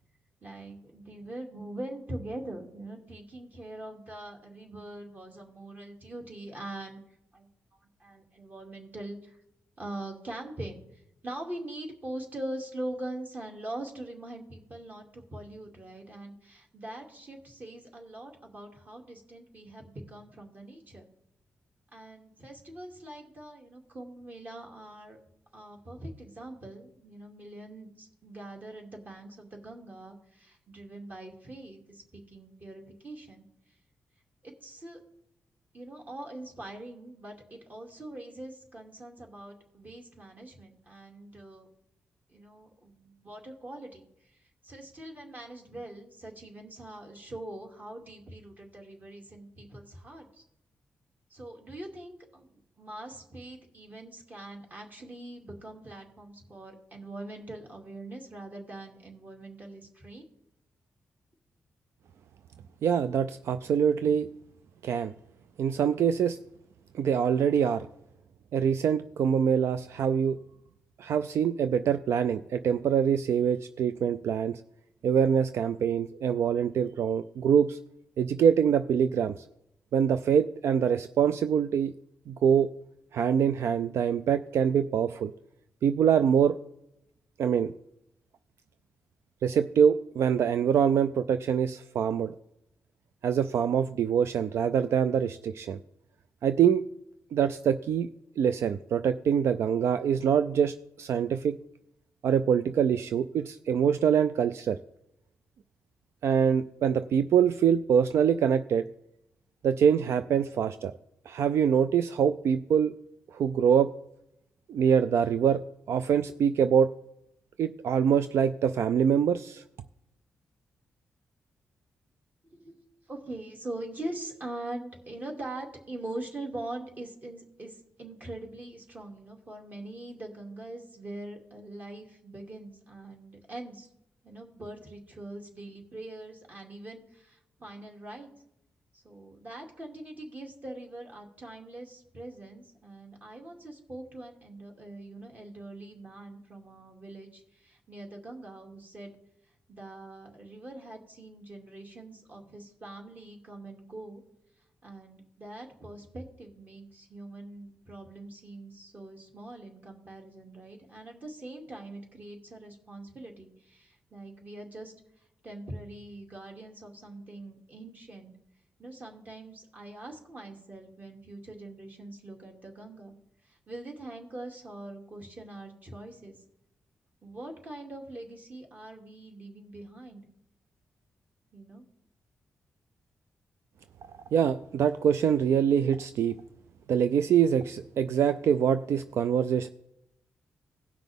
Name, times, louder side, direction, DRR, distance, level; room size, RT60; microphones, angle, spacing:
voice 1, 0.4-7.0 7.3-7.5 8.0-9.4 9.8-10.8 11.2-21.1 21.9-25.2 25.5-33.4 34.4-35.0 35.7-41.7 42.3-50.4 51.3-60.3 122.5-133.9 134.2-138.3 138.9-149.2 149.7-154.2 154.8-164.9 165.4-168.3 168.8-173.1 173.4-176.4 177.2-180.3 181.5-181.8, right 1 dB, 40° right, 1 dB, 2.4 m, -43 dB
voice 2, 62.8-64.3 64.8-65.1 65.6-66.4 66.9-67.8 68.5-70.4 71.0-74.6 75.0-77.8 78.2-79.4 79.9-81.9 82.3-82.7 83.1-85.3 85.8-86.6 87.4-87.7 89.4-92.4 93.2-95.8 96.4-96.8 97.3-98.1 98.4-101.6 102.2-104.8 106.2-108.9 109.6-110.9 111.3-112.9 113.3-113.9 114.7-115.6 115.9-116.9 117.6-119.6 184.3-186.4 186.9-189.7, right 8 dB, 75° right, 11 dB, 0.4 m, -24 dB
17.5 x 5.9 x 3.5 m, 0.81 s
cardioid pair, 70°, 5 cm